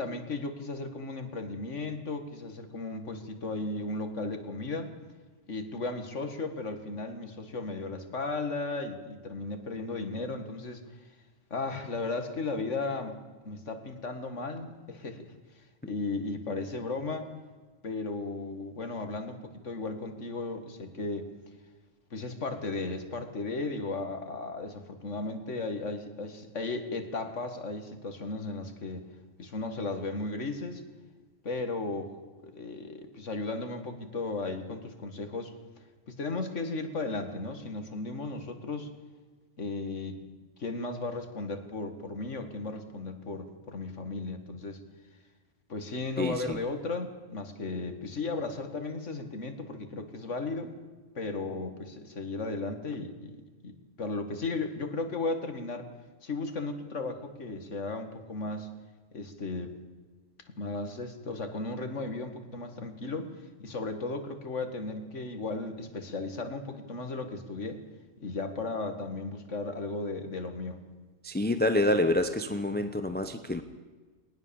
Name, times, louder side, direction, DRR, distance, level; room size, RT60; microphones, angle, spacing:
voice 1, 0.0-4.9 5.5-11.1 11.5-13.2 13.4-15.3 15.8-17.3 17.8-21.3 22.1-29.1 29.4-30.8 31.4-32.1 32.4-35.5 36.1-38.9 39.6-40.2 40.6-44.8 45.7-50.7 51.2-55.9 56.2-58.7 59.1-59.7 60.5-63.3 63.6-67.8 68.2-70.8, left 3 dB, 90° left, 7 dB, 2.3 m, -35 dB
voice 2, 46.2-46.6 71.2-73.6, left 1 dB, 10° left, 8 dB, 0.8 m, -27 dB
21.0 x 19.5 x 7.1 m, 1.3 s
omnidirectional pair, 1.2 m